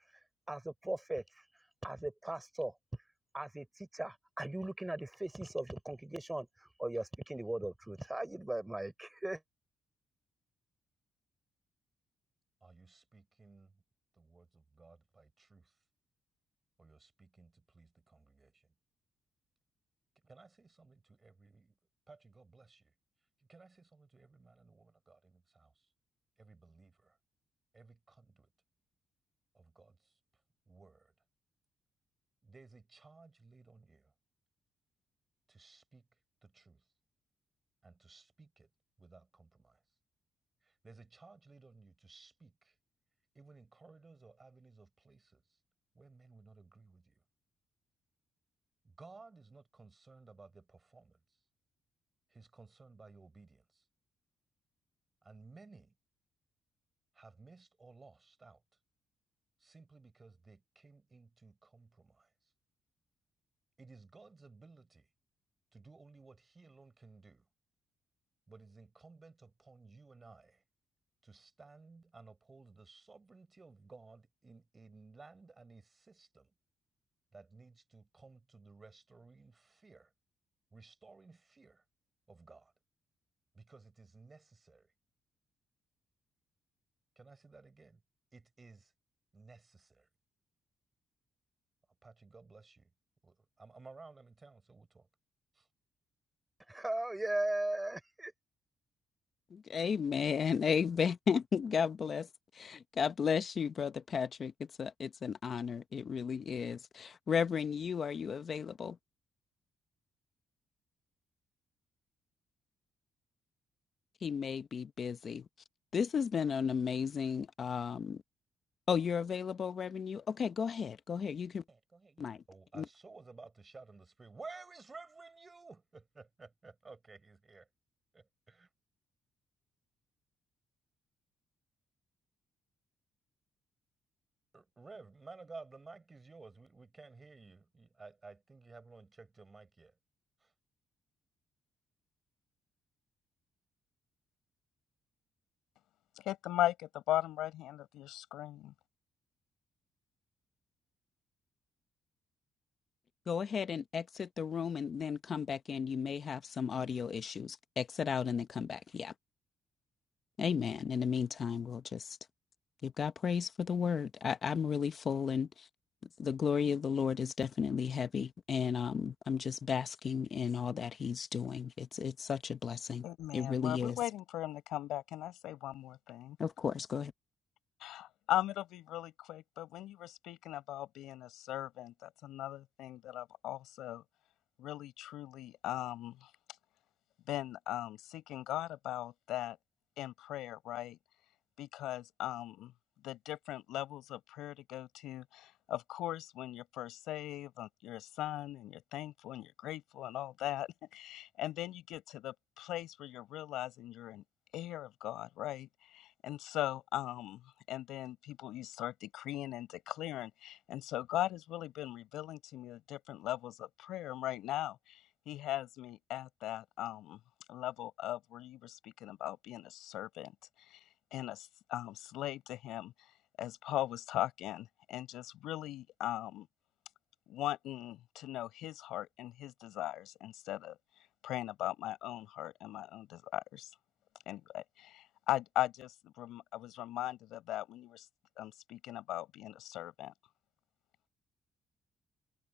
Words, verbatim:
as a prophet, as a pastor, as a teacher? Are you looking at the faces of the congregation, or you're speaking the word of truth? I yield my mic. Are you speaking the words of God by truth, or you're speaking to please the congregation? Can I say something to every, Patrick, God bless you. Can I say something to every man and woman of God in this house? Every believer, every conduit of God's word. There's a charge laid on you to speak the truth and to speak it without compromise. There's a charge laid on you to speak even in corridors or avenues of places where men will not agree with you. God is not concerned about their performance. He's concerned by your obedience. And many have missed or lost out simply because they came into compromise. It is God's ability to do only what He alone can do. But it's incumbent upon you and I to stand and uphold the sovereignty of God in a land and a system that needs to come to the restoring fear, restoring fear of God, because it is necessary. Can I say that again? It is necessary. Oh, Patrick, God bless you. I'm, I'm around, I'm in town, so we'll talk. Oh, yeah. Amen. Amen. God bless. God bless you, Brother Patrick. It's a it's an honor. It really is. Reverend, you, are you available? He may be busy. This has been an amazing um oh, you're available, Reverend? You? Okay, go ahead. Go ahead. You can Mike. Oh, I so was about to shout in the spirit, where is Reverend you? Okay, he's here. Rev, man of God, the mic is yours. We, we can't hear you. I, I think you haven't unchecked your mic yet. Hit the mic at the bottom right hand of your screen. Go ahead and exit the room and then come back in. You may have some audio issues. Exit out and then come back. Yeah. Amen. In the meantime, we'll just give God praise for the word. I, I'm really full, and the glory of the Lord is definitely heavy. And um, I'm just basking in all that He's doing. It's it's such a blessing. It Amen. Well, really we're is. waiting for him to come back. Can I say one more thing? Of course. Go ahead. Um, it'll be really quick, but when you were speaking about being a servant, that's another thing that I've also really truly um been um seeking God about, that in prayer, right? Because um the different levels of prayer to go to, of course, when you're first saved, uh, you're a son and you're thankful and you're grateful and all that. And then you get to the place where you're realizing you're an heir of God, right? And so, um, and then people, you start decreeing and declaring. And so God has really been revealing to me the different levels of prayer. And right now, He has me at that um, level of where you were speaking about being a servant and a um, slave to Him, as Paul was talking, and just really um, wanting to know His heart and His desires instead of praying about my own heart and my own desires. Anyway. I, I just rem- I was reminded of that when you were um, speaking about being a servant.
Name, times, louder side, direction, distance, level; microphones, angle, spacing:
voice 1, 0.5-1.2 1.8-2.7 3.3-9.4 96.7-98.3, right 1 dB, 10° right, 5.0 m, -38 dB
voice 2, 12.6-13.7 14.2-15.7 16.8-18.5 20.2-21.7 22.1-22.8 23.5-25.7 26.4-27.1 27.7-28.5 29.5-30.0 30.7-31.1 32.4-34.1 35.5-36.0 36.4-36.8 37.8-38.7 39.0-39.8 40.8-42.7 43.3-45.4 45.9-47.2 48.8-51.1 52.3-53.6 55.2-55.9 57.2-58.6 59.6-62.3 63.8-65.1 65.7-67.4 68.5-70.6 71.2-76.5 77.3-80.1 80.7-81.8 82.3-82.7 83.5-84.9 87.2-88.0 88.3-88.9 89.3-90.1 92.0-92.9 93.2-95.1 95.6-95.7 121.7-127.7 128.1-128.7 134.5-139.9, right 3 dB, 30° right, 6.7 m, -56 dB
voice 3, 99.5-102.3 102.5-109.0 114.2-115.5 115.9-118.2 118.9-121.6 122.2-122.4 122.7-122.9 153.3-159.1 160.4-162.2 162.8-165.7 166.2-173.0 173.3-174.0 176.4-177.1, left 6 dB, 50° left, 0.8 m, -34 dB
voice 4, 146.2-148.7 173.0-176.4 177.8-184.0 184.6-186.3 187.3-189.6 190.0-191.0 191.6-192.7 193.0-204.2 204.5-217.2 217.5-220.3 220.7-220.8 221.1-223.1 223.4-226.5 227.3-230.8 231.2-233.7 234.3-238.1 238.4-240.1, left 14 dB, 90° left, 4.8 m, -39 dB
cardioid pair, 90°, 0 cm